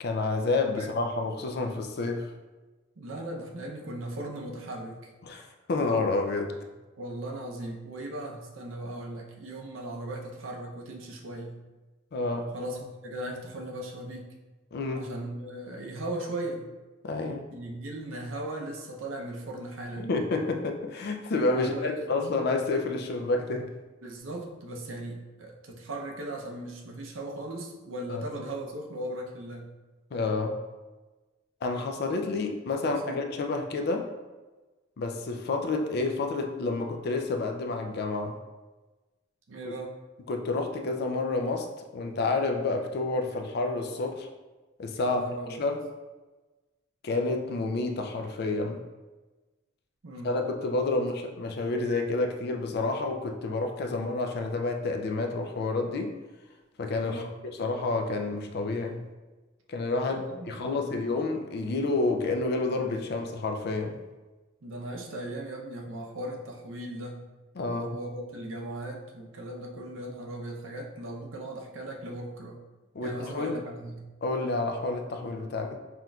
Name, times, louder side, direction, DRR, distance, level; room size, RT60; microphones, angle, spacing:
voice 1, 0.0-2.3 5.2-6.5 12.1-12.5 14.7-15.1 17.0-17.4 20.0-23.7 28.1-28.3 30.1-30.6 31.6-34.1 35.0-38.4 40.3-41.7 41.9-44.3 44.8-45.2 45.6-45.8 47.0-48.8 50.2-56.1 56.8-57.2 57.5-59.1 59.7-64.0 67.6-68.0 72.9-73.6 74.2-75.8, left 3 dB, 55° left, 4 dB, 0.4 m, -29 dB
voice 2, 3.0-5.1 7.0-11.6 12.5-14.3 14.9-16.7 17.5-20.1 21.5-22.3 24.0-29.7 32.8-33.2 39.5-39.9 45.0-45.7 50.0-50.3 50.9-51.3 57.0-57.3 60.1-61.0 64.6-67.2 67.6-72.6 73.0-74.1, right 1 dB, 75° right, 0 dB, 0.6 m, -38 dB
5.7 x 2.5 x 2.3 m, 1.2 s
head